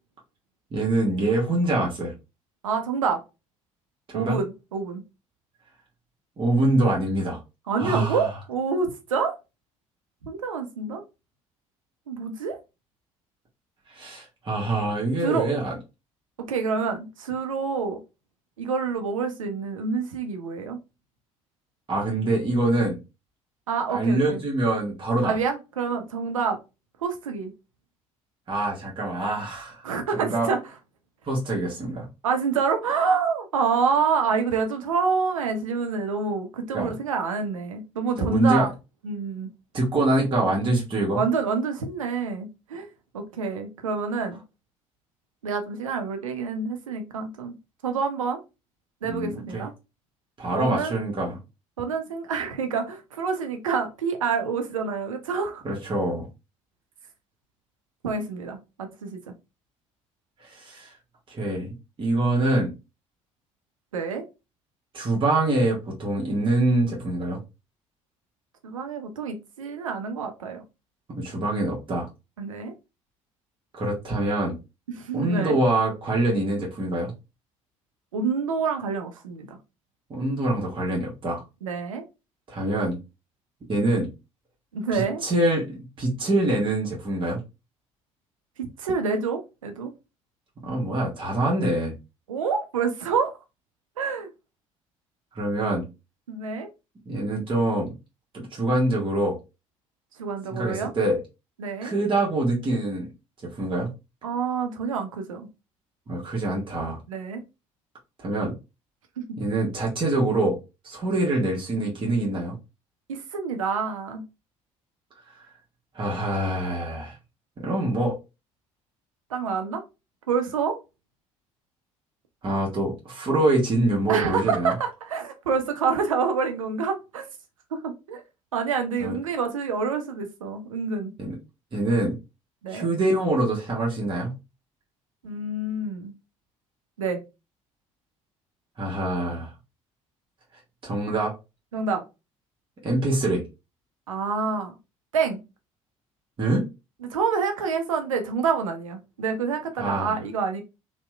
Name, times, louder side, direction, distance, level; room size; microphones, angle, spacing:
voice 1, 0.7-2.1 4.1-4.4 6.4-7.4 7.8-8.3 13.9-15.8 21.9-23.0 23.9-25.4 28.5-29.8 30.1-30.5 31.3-32.1 36.7-36.9 38.2-38.7 39.7-41.2 49.1-49.6 50.4-51.4 55.6-56.3 60.4-60.9 61.3-62.7 64.9-67.4 71.1-72.1 73.8-74.6 75.1-77.1 80.1-81.4 82.5-83.0 83.7-84.1 84.9-87.4 90.6-92.0 95.4-95.9 97.1-97.9 98.3-99.4 100.5-101.2 101.8-103.1 103.4-103.9 106.1-107.0 108.2-108.5 109.4-110.6 110.8-112.5 115.9-117.1 117.6-118.2 122.4-124.7 129.0-129.2 131.2-131.3 131.7-132.2 132.7-134.3 138.8-139.5 140.8-141.3 142.8-143.4 146.4-146.7 149.8-150.2, right 2 dB, 30° right, 1.0 m, -25 dB
voice 2, 2.6-3.2 4.1-4.4 4.7-5.0 7.7-9.3 10.2-11.0 12.1-12.6 15.2-15.5 16.4-18.0 18.6-20.8 23.7-24.4 25.2-26.6 27.0-27.5 29.8-30.6 32.2-38.7 39.0-39.5 41.1-42.9 43.1-44.4 45.4-47.6 47.8-48.4 49.0-49.7 50.5-51.0 51.8-55.6 58.0-59.2 63.9-64.2 68.6-70.6 72.4-72.7 74.9-75.6 78.1-79.6 81.6-82.0 84.7-85.2 88.6-89.9 92.3-93.4 94.0-94.3 96.3-96.7 100.2-100.9 101.6-101.9 104.2-105.5 107.1-107.4 109.2-109.4 113.1-114.2 119.3-119.8 120.3-120.8 124.1-127.3 127.7-128.2 128.5-131.1 132.6-132.9 135.2-136.1 137.0-137.2 141.7-142.0 144.1-144.7 145.1-145.4 147.0-150.6, right 5 dB, 80° right, 0.5 m, -27 dB
2.8 x 2.1 x 2.2 m
figure-of-eight pair, 55°, 17 cm